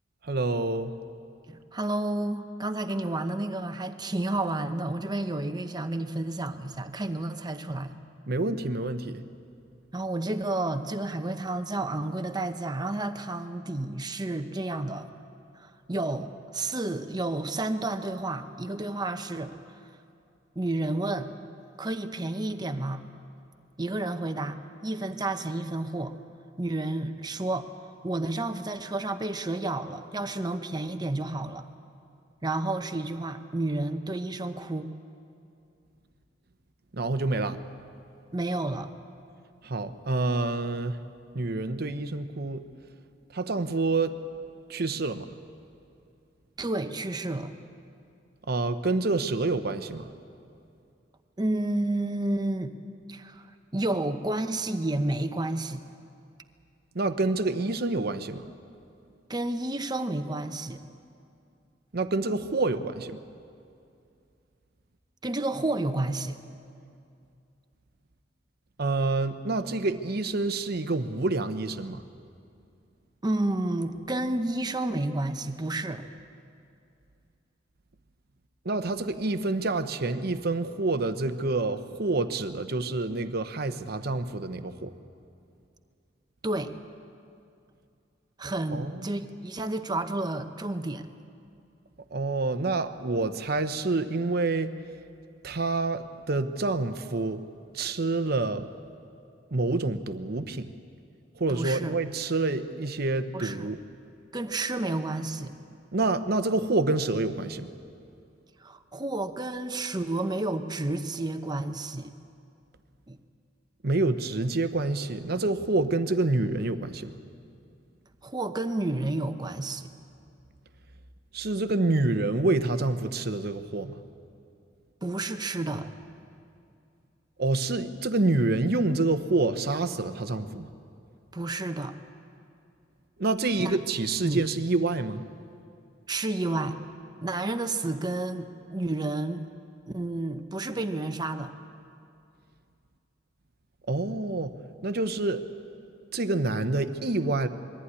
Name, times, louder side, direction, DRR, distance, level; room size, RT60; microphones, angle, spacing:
voice 1, 0.2-0.9 8.3-9.2 36.9-37.6 39.6-41.0 41.3-42.6 43.3-44.2 44.7-45.3 48.5-50.0 56.9-58.4 61.9-63.2 68.8-72.0 78.6-84.9 88.7-89.2 92.1-94.7 95.4-97.4 97.7-98.7 99.5-100.7 101.4-103.8 105.9-107.7 113.8-117.1 121.3-124.0 127.4-130.7 133.2-135.2 143.9-144.5 144.8-145.4 146.1-147.5, right 2 dB, 55° right, 11 dB, 0.9 m, -27 dB
voice 2, 1.5-7.9 9.9-15.1 15.6-19.5 20.6-21.3 21.8-23.0 23.8-26.1 26.6-27.7 28.0-31.6 32.4-34.9 38.3-38.9 46.6-47.5 51.4-52.8 53.1-53.5 53.7-55.8 59.3-60.8 65.2-66.4 73.2-76.1 86.4-86.7 88.4-91.1 101.5-101.9 103.3-103.7 104.3-105.5 108.6-112.1 113.1-113.2 118.2-119.9 125.0-125.9 131.3-131.9 133.6-133.8 134.2-134.5 136.1-136.8 137.2-139.4 139.9-141.5, right 2 dB, 20° right, 8 dB, 0.9 m, -31 dB
21.5 x 14.5 x 9.7 m, 2.5 s
head